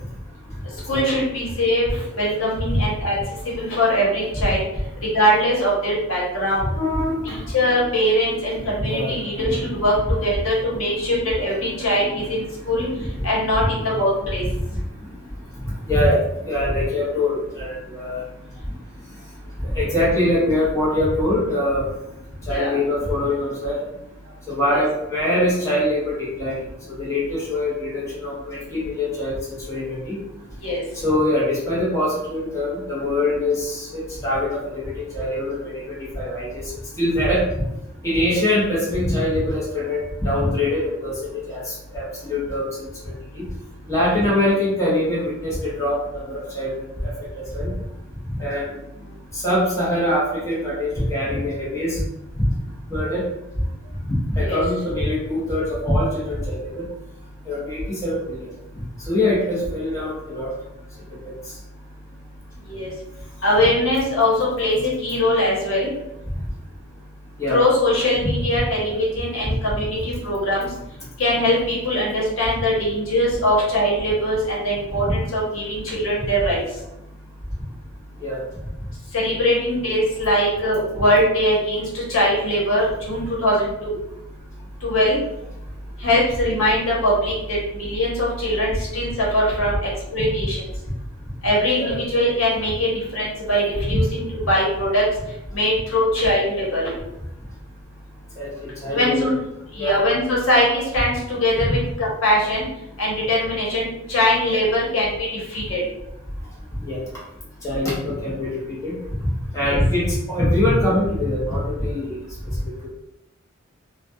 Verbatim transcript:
School should be safe, welcoming, and accessible for every child, regardless of their background. Teacher, parents, and community leaders should work together to make sure that every child is in school and not in the workplace. Yeah, yeah, like you have told, and uh, exactly like where what you have told, uh, child Yeah. labor following upside. So why, Yes. where is child labor declining? So the latest show a reduction of twenty million child since twenty twenty. Yes. So yeah, despite the positive turn, the world is its target of limiting child labor in twenty twenty-five. I guess it's still there. In Asia and Pacific, child labor has trended downgraded in percentage as absolute terms since twenty twenty. Latin America and Caribbean witnessed a drop in number of child affected as well. And sub-Saharan Africa continues to carry the heaviest burden, accounting Yes. for nearly two-thirds of all children child labor, around eighty-seven million. So yeah, it has fell down a lot. So it depends. Yes. Awareness also plays a key role as well. Yeah, Through social media, television, and community programs can help people understand the dangers of child labor and the importance of giving children their rights. yeah, Celebrating days like uh, World Day Against Child Labor, June two thousand twelve, helps remind the public that millions of children still suffer from exploitations. Every yeah. individual can make a difference by refusing to buy products made through child labor. Exactly. Child When labor. so, yeah, Yeah, when society stands together with compassion and determination, child labor can be defeated. yeah. Child labor can be repeated, and Yes. it's everyone coming together, not only specific.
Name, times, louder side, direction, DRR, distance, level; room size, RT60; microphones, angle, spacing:
voice 1, 0.9-3.2 3.6-4.6 5.1-6.7 7.2-9.9 10.2-12.9 13.2-14.4 22.5-22.7 24.7-24.8 30.6-30.8 38.2-38.4 54.4-54.6 62.7-62.9 63.4-65.9 67.5-70.7 71.2-76.6 79.1-83.9 84.8-85.2 86.0-89.8 90.1-90.6 91.4-95.0 95.5-96.8 98.9-99.3 99.7-102.7 103.0-105.8 109.6-109.8, left 1 dB, 85° left, -5 dB, 0.9 m, -21 dB
voice 2, 6.8-7.4 8.8-9.1 9.5-9.6 11.2-11.3 11.7-12.3 12.7-13.0 13.6-14.0 14.4-14.5 15.6-16.2 16.5-18.2 19.6-21.8 22.4-23.7 24.5-26.6 27.0-29.4 29.7-30.2 31.0-36.6 37.0-37.4 38.0-42.7 43.0-43.5 43.9-46.7 47.0-47.1 47.5-47.7 48.4-48.7 49.3-52.0 52.4-52.5 52.9-53.2 54.3-56.9 57.5-58.4 59.1-60.5 67.4-67.6 69.4-69.5 78.2-78.4 90.2-90.3 91.7-92.0 93.9-94.0 98.4-99.3 99.8-100.0 101.6-101.7 106.8-107.0 107.6-109.0 109.5-112.2, left 1 dB, 15° left, -8 dB, 0.8 m, -23 dB
2.3 x 2.2 x 2.6 m, 0.88 s
head